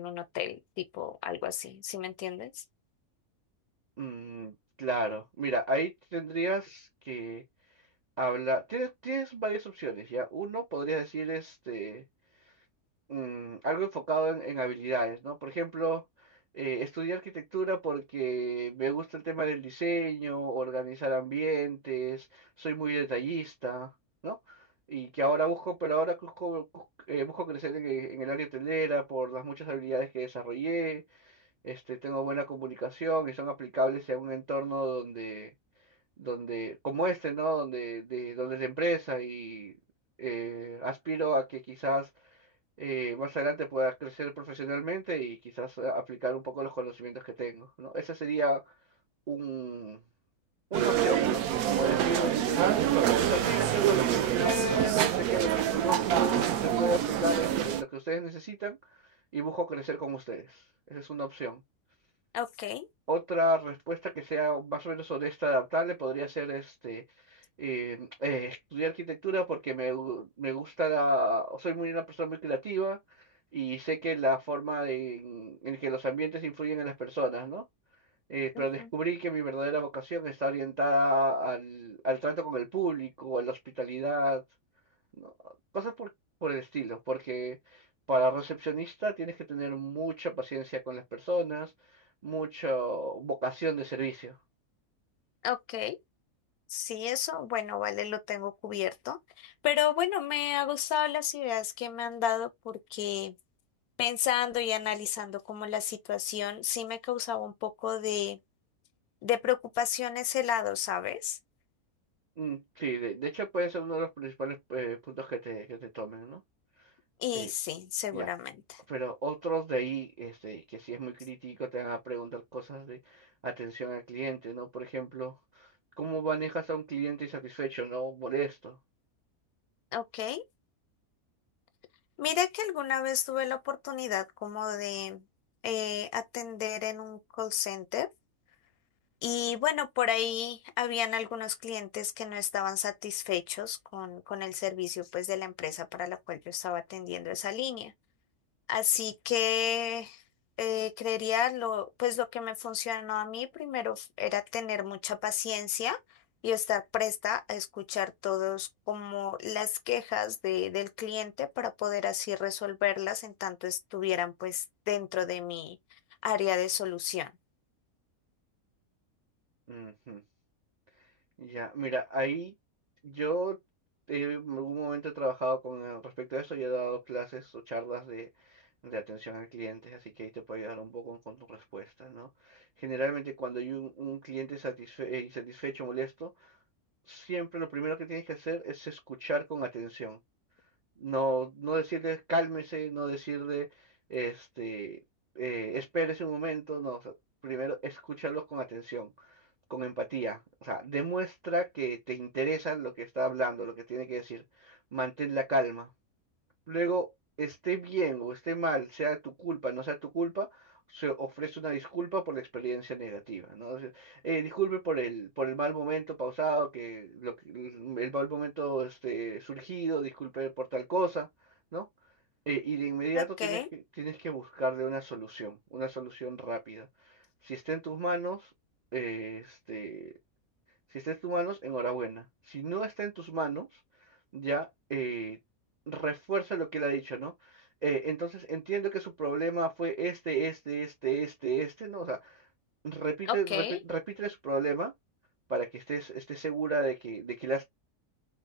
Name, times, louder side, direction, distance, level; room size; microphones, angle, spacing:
voice 1, 0.0-2.6 62.3-62.9 78.6-78.9 95.4-96.0 96.7-103.4 104.0-108.4 109.2-111.4 117.2-118.8 129.9-130.4 132.2-135.2 135.6-138.1 139.2-147.9 148.7-150.2 150.6-156.0 156.4-165.8 166.2-167.3 223.1-223.7 243.3-243.8, left 11 dB, 85° left, 1.1 m, -32 dB
voice 2, 4.0-7.4 8.2-12.0 13.1-16.0 16.5-23.9 24.2-31.4 31.6-35.5 36.2-39.7 40.2-42.1 42.8-48.6 49.3-50.0 50.7-52.8 53.2-58.8 59.3-60.6 60.9-61.6 63.1-73.0 73.5-77.7 78.3-84.4 85.2-85.3 85.7-86.1 86.4-94.4 112.4-116.4 117.3-117.5 118.1-118.3 118.9-125.7 126.0-128.8 169.7-170.2 171.4-172.5 173.0-173.6 174.1-186.5 187.1-190.2 191.0-193.7 194.1-195.0 195.4-197.1 197.4-199.3 199.7-205.9 206.7-207.1 207.4-221.3 221.7-221.9 222.5-227.1 227.4-228.5 228.9-230.1 230.9-233.7 234.3-235.4 235.9-242.4 242.8-244.9 245.5-247.6, right 3 dB, 65° right, 0.4 m, -33 dB
sound 1, 50.7-57.8, right 11 dB, 85° right, 1.1 m, -26 dB
4.0 x 2.0 x 2.5 m
omnidirectional pair, 1.5 m